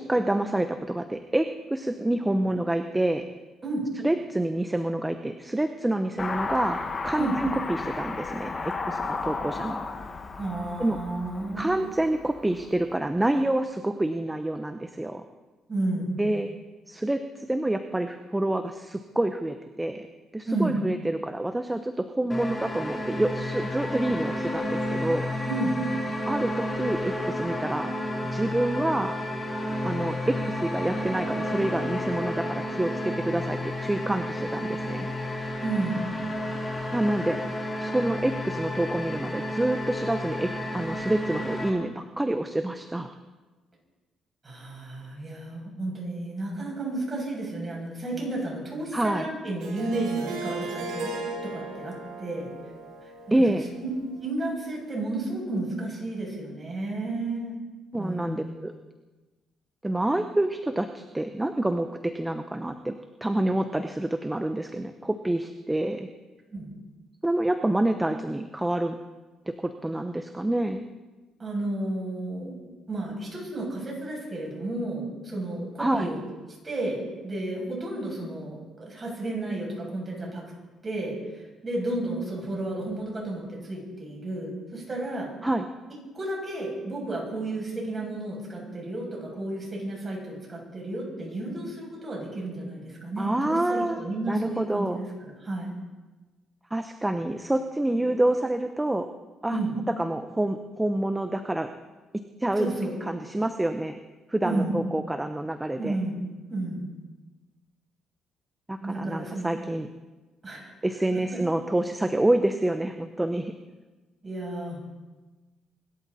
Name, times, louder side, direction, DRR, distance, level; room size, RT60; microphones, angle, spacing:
voice 1, 0.0-3.3 4.0-9.8 10.8-11.0 11.5-15.2 16.2-16.5 16.9-20.1 20.3-25.3 26.3-27.9 28.3-29.2 29.8-35.1 36.9-37.4 37.8-43.1 48.9-49.3 53.3-53.7 57.9-58.7 59.8-66.1 67.2-69.0 69.6-70.8 75.8-76.1 85.4-85.7 93.2-94.0 94.3-95.0 96.7-99.1 99.4-99.6 100.0-101.7 102.4-102.7 103.1-104.0 104.3-106.0 108.7-109.9 110.8-113.5, right 1 dB, 10° right, 7 dB, 0.8 m, -27 dB
Car passing by / Accelerating revving vroom, 6.2-12.8, left 4 dB, 35° left, 1.7 m, -34 dB
voice 2, 10.4-11.8 15.7-16.2 20.4-20.8 25.5-25.8 35.6-36.1 44.4-52.5 53.4-53.9 54.2-57.6 58.0-58.4 66.5-66.7 71.4-72.5 72.9-76.2 76.6-77.0 77.2-80.4 80.8-85.3 85.9-95.8 99.5-99.8 102.6-102.9 104.4-104.8 105.8-106.9 108.8-109.5 110.4-110.7 111.3-111.4 114.2-114.8, right 2 dB, 30° right, -2 dB, 7.2 m, -32 dB
sound 1, 22.3-41.7, left 1 dB, 20° left, 3.1 m, -31 dB
Harp, 49.6-54.6, right 3 dB, 80° right, 3.9 m, -37 dB
24.5 x 12.5 x 4.2 m, 1.2 s
cardioid pair, 95°, 0 cm